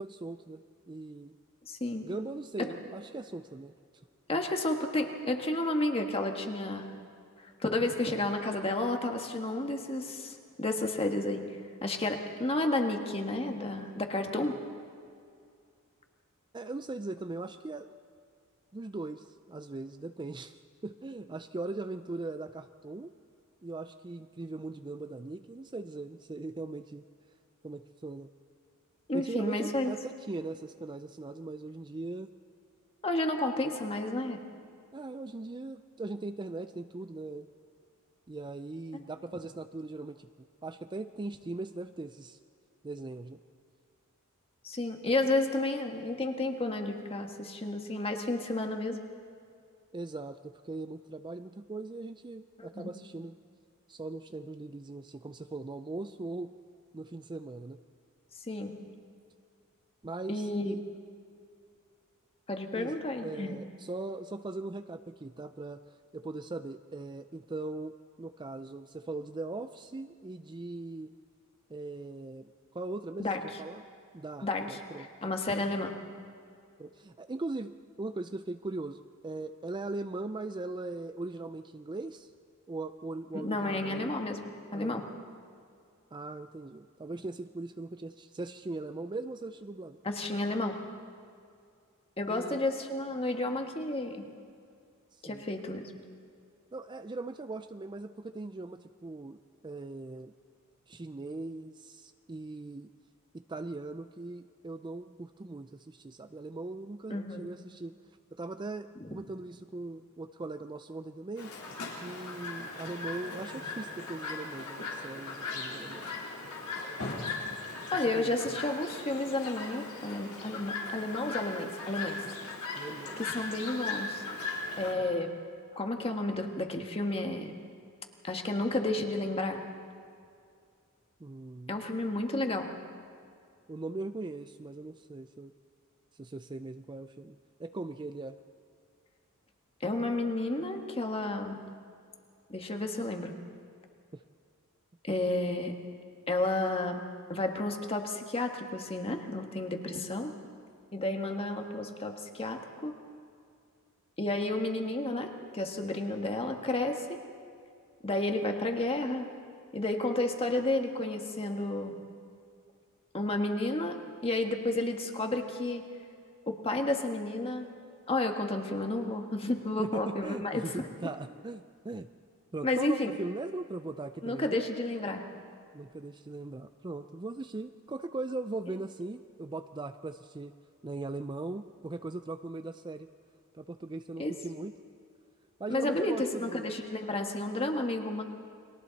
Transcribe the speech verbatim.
de solto, né? E sim. Gamba eu não sei, né? Acho que é solto também. Eu acho que é solto. Tem... Eu tinha uma amiga que ela tinha... Toda vez que eu chegava na casa dela, ela tava assistindo um desses... dessas séries aí. Acho que era... Não é da Nick, né? É da, da Cartoon? É, eu não sei dizer também. Eu acho que é dos dois, às vezes. Depende. Acho que Hora de Aventura é da Cartoon e eu acho que Incrível Mundo de Gamba é da Nick. Eu não sei dizer. Não sei realmente como é que funciona. Enfim, mas foi isso. Até tinha, né, esses canais assinados, mas hoje em dia... Hoje não compensa mais, né? É, hoje em dia a gente tem internet, tem tudo, né? E aí dá pra fazer assinatura geralmente, tipo... Acho que até tem Steam, mas deve ter esses desenhos, né? Sim, e às vezes também não tem tempo, né, de ficar assistindo assim, mais fim de semana mesmo. Exato, porque é muito trabalho, muita coisa, e a gente acaba uhum. assistindo só nos tempos livrezinhos, assim, como você falou, no almoço ou no fim de semana, né? Sim. Mas... E... Pode perguntar aí. É, só, só fazendo um recap aqui, tá? Pra eu poder saber. É, então, no caso, você falou de The Office e de... É, qual a outra mesmo? Dark. Dark. Dark. É uma série alemã. É, inclusive, uma coisa que eu fiquei curioso. É, ela é alemã, mas ela é originalmente em inglês? Ou, ou, ou Não, é em alemão mesmo. Alemão. Ah, entendi. Talvez tenha sido por isso que eu nunca tinha assistido. Você assistiu em alemão mesmo ou você assistiu dublado? Assisti em alemão. Eu gosto de assistir no, no idioma que, que é feito mesmo. Não, é, geralmente eu gosto também, mas é porque tem idioma tipo é, chinês e italiano que eu não curto muito assistir, sabe? Alemão eu nunca uhum. cheguei a assistir. Eu tava até comentando isso com outro colega nosso ontem também, que alemão, eu acho difícil ter coisas alemães, né? Séries, Olha, eu já assisti alguns filmes alemães, alemãos, alemães, alemães, que são bem bons. É, como é que é o nome do, daquele filme? É, acho que é Nunca Deixe de Lembrar. Hum. É um filme muito legal. O nome eu conheço, mas eu não sei se eu, se eu sei mesmo qual é o filme. É como que ele é? É uma menina que ela... Deixa eu ver se eu lembro. É, ela... vai para um hospital psiquiátrico, assim, né? Ela tem depressão. E daí manda ela para o hospital psiquiátrico. E aí o menininho, né? Que é sobrinho dela, cresce. Daí ele vai pra guerra. E daí conta a história dele, conhecendo uma menina. E aí depois ele descobre que o pai dessa menina... Olha, eu contando o filme, eu não vou. Não vou falar o filme mais. Tá. Mas enfim. Mesmo pra botar aqui nunca deixe de lembrar. Nunca deixe de lembrar. Pronto, vou assistir. Qualquer coisa eu vou vendo assim. Eu boto Dark pra assistir, né, em alemão. Qualquer coisa eu troco no meio da série. Pra português eu não curti muito. Mas, Mas é bonito esse Nunca Deixe de Lembrar, assim. É um drama meio romântico.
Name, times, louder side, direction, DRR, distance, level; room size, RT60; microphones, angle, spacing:
voice 1, 0.0-1.3 2.0-3.7 16.5-18.0 18.7-23.1 23.6-27.0 27.6-28.3 29.1-32.3 34.9-37.5 38.3-42.4 42.8-43.4 49.9-53.3 53.9-56.5 56.9-57.8 60.0-60.8 62.7-71.1 71.7-73.8 74.1-75.1 76.8-82.3 82.7-84.1 84.7-85.1 86.1-90.0 92.3-92.6 95.1-95.4 96.7-99.4 99.6-100.3 100.9-102.9 103.3-107.9 108.3-111.5 112.0-116.1 117.8-118.6 122.7-123.2 124.9-125.1 125.7-125.8 131.2-131.8 133.7-135.5 136.1-138.4 144.1-144.2 169.8-170.7 171.0-172.1 172.5-174.6 175.7-180.5 180.8-183.1 183.5-184.7 185.6-186.7, right 2 dB, 20° right, 9 dB, 0.4 m, -40 dB
voice 2, 1.7-2.0 2.6-2.8 4.3-6.9 7.4-11.4 11.8-14.6 29.1-29.9 33.0-34.4 38.9-39.0 44.6-49.0 52.6-52.9 58.5-58.7 60.3-60.7 62.5-63.6 73.2-73.4 74.4-76.0 83.3-85.1 90.0-90.8 92.2-94.3 95.2-95.9 107.1-107.4 117.9-122.2 123.2-124.2 124.8-125.4 125.7-127.6 128.2-129.6 131.7-132.7 139.8-141.6 142.5-143.3 145.0-145.7 146.3-147.0 147.3-150.3 150.9-153.0 154.2-157.2 158.0-159.3 159.7-162.0 163.1-165.8 166.5-167.7 168.1-170.8 172.6-173.1 174.2-175.2 184.2-184.4 185.7-188.2, left 2 dB, 25° left, 4 dB, 1.6 m, -31 dB
Chirp tweet, 111.4-124.9, left 3 dB, 90° left, 3.9 m, -38 dB
30.0 x 22.5 x 4.1 m, 2.3 s
head